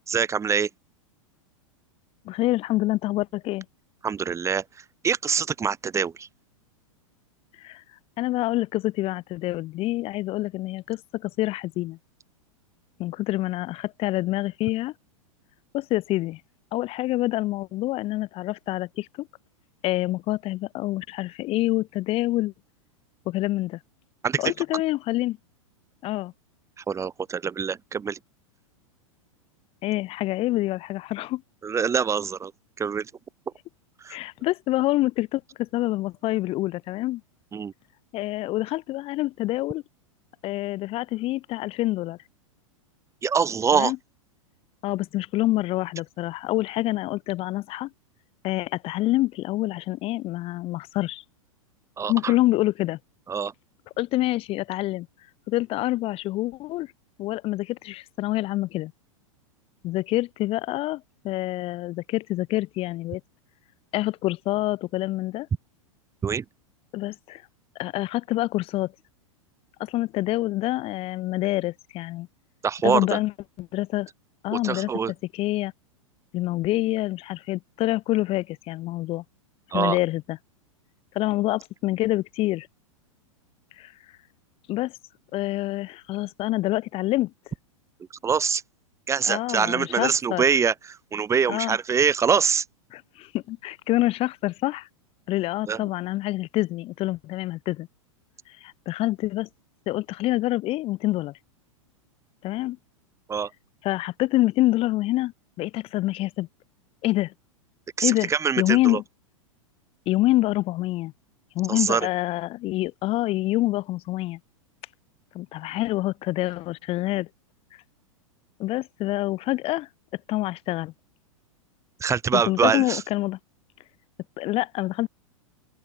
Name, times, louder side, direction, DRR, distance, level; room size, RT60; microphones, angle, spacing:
voice 1, 0.1-0.7 4.0-4.6 5.0-6.3 24.2-24.5 26.9-28.2 31.6-32.5 32.8-33.1 34.0-34.2 37.5-37.7 43.2-43.9 52.0-52.3 53.3-53.5 66.2-66.4 72.6-73.2 74.5-75.1 79.7-80.0 88.2-88.6 89.1-92.6 95.7-95.8 103.3-103.5 108.0-109.0 111.7-112.0 122.0-123.0, right 6 dB, 15° right, 3.7 m, -24 dB
voice 2, 2.2-3.6 7.6-7.8 8.2-12.0 13.0-14.9 15.7-16.4 16.7-19.3 19.8-22.5 23.3-23.8 24.4-25.4 26.0-26.3 29.8-31.4 34.1-37.2 38.1-39.8 40.4-42.2 43.7-44.0 44.8-47.9 48.4-51.2 52.1-53.0 54.0-55.1 55.5-56.9 57.2-58.9 59.8-63.2 63.9-65.5 66.9-67.4 67.8-68.9 69.8-72.3 72.8-73.3 73.6-74.1 74.4-74.9 75.3-75.7 76.3-79.2 79.7-80.4 81.1-82.7 83.8-83.9 84.7-84.9 85.3-87.3 89.3-90.4 91.5-91.8 92.9-94.9 95.3-97.9 98.6-99.5 99.9-101.3 102.4-102.8 103.8-105.3 105.6-106.5 107.0-107.3 108.0-108.3 108.6-109.0 110.1-111.1 111.5-114.4 115.3-117.3 118.6-119.9 120.3-120.9 122.3-123.4 124.4-125.1, left 17 dB, 35° left, 6.4 m, -26 dB
open air
figure-of-eight pair, 95°, 17 cm